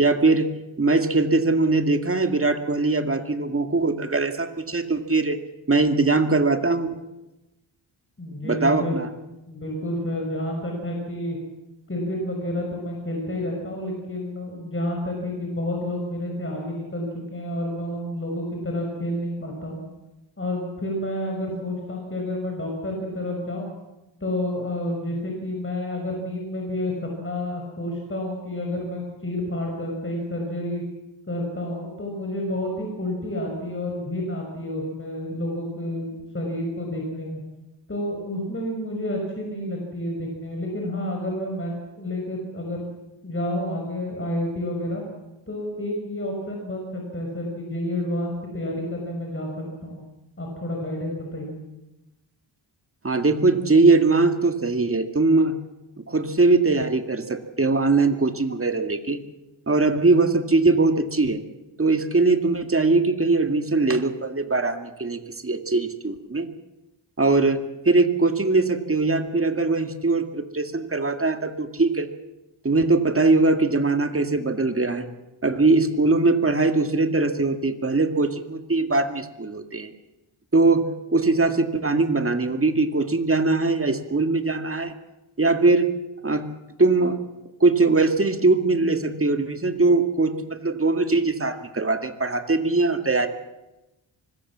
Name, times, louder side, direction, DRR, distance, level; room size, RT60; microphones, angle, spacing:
voice 1, 0.0-5.4 5.7-6.9 8.4-9.1 53.0-55.6 56.0-59.2 59.7-61.4 61.8-66.5 67.2-72.1 72.6-75.1 75.4-79.9 80.5-85.0 85.4-85.9 86.2-86.5 86.8-87.2 87.6-93.3, right 3 dB, 25° right, 7 dB, 2.1 m, -21 dB
voice 2, 8.2-9.0 9.5-11.4 11.9-19.9 20.4-23.8 24.2-30.8 31.3-37.4 37.9-42.8 43.2-45.0 45.5-50.0 50.4-51.6, left 1 dB, 25° left, 0 dB, 5.9 m, -30 dB
24.5 x 20.5 x 7.4 m, 1.0 s
cardioid pair, 90°, 49 cm